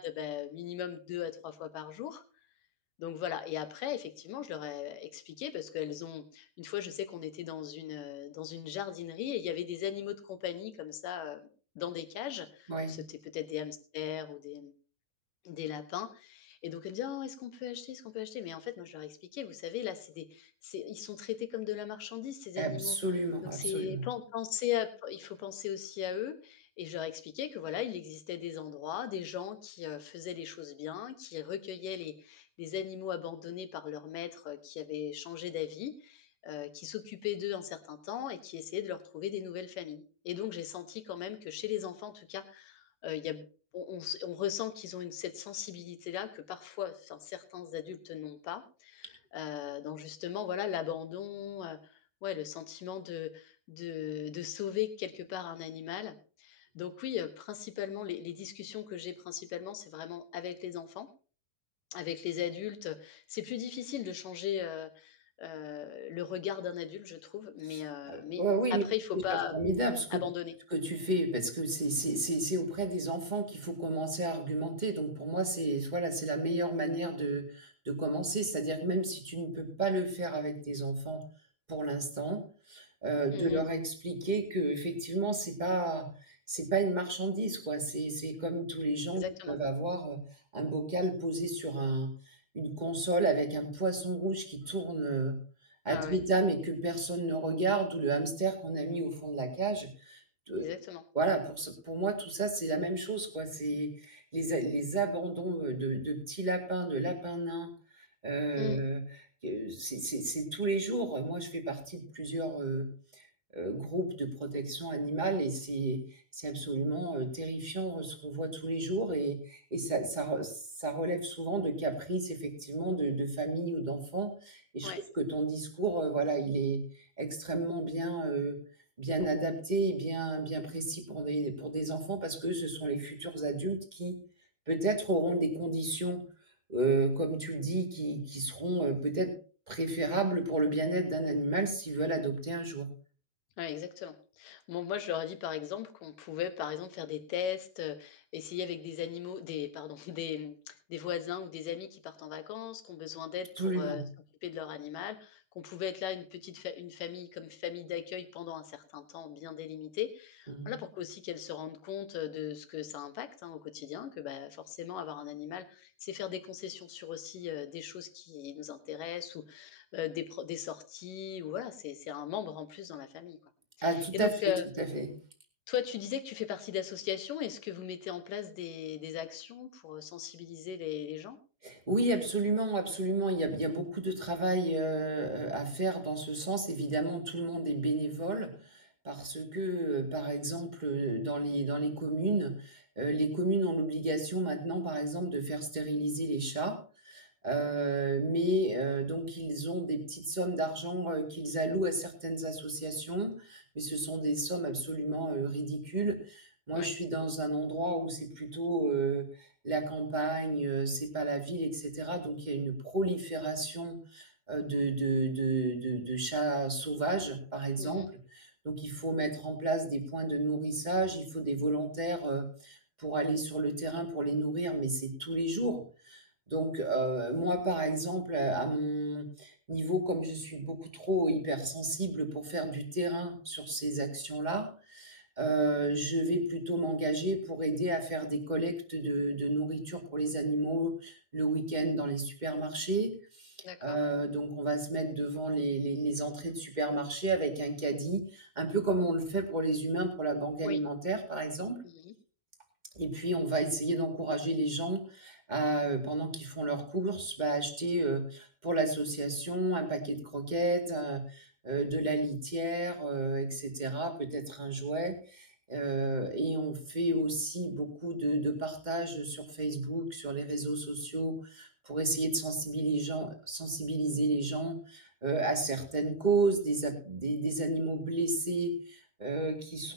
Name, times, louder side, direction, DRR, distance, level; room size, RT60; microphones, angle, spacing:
voice 1, 0.0-2.2 3.0-11.5 11.8-14.7 15.5-23.0 23.4-43.4 43.7-51.8 52.2-61.1 61.9-68.4 68.7-69.5 70.1-70.5 83.3-83.6 89.2-89.6 95.9-96.2 100.5-101.0 108.6-108.8 124.8-125.0 143.6-154.0 154.4-173.4 173.8-174.7 175.7-181.4 206.7-206.9 217.8-218.1 243.6-244.0 250.6-250.8 251.8-252.1, left 10 dB, 65° left, 9 dB, 2.6 m, -38 dB
voice 2, 22.6-24.0 67.7-67.8 68.1-68.8 69.3-70.2 70.7-81.2 81.7-86.1 86.5-90.2 90.5-92.1 92.5-95.4 95.8-100.2 100.5-100.7 101.1-107.7 108.2-109.0 109.4-113.2 113.5-116.0 116.3-126.8 127.2-128.6 129.0-134.2 134.7-136.3 136.7-139.3 139.7-142.9 153.6-154.1 160.5-160.7 173.8-175.1 181.6-209.3 209.6-218.0 218.6-226.2 226.5-243.2 243.4-243.5 243.8-251.8 252.9-279.9, right 2 dB, 20° right, 3 dB, 1.2 m, -32 dB
20.0 x 11.5 x 2.8 m, 0.36 s
omnidirectional pair, 4.4 m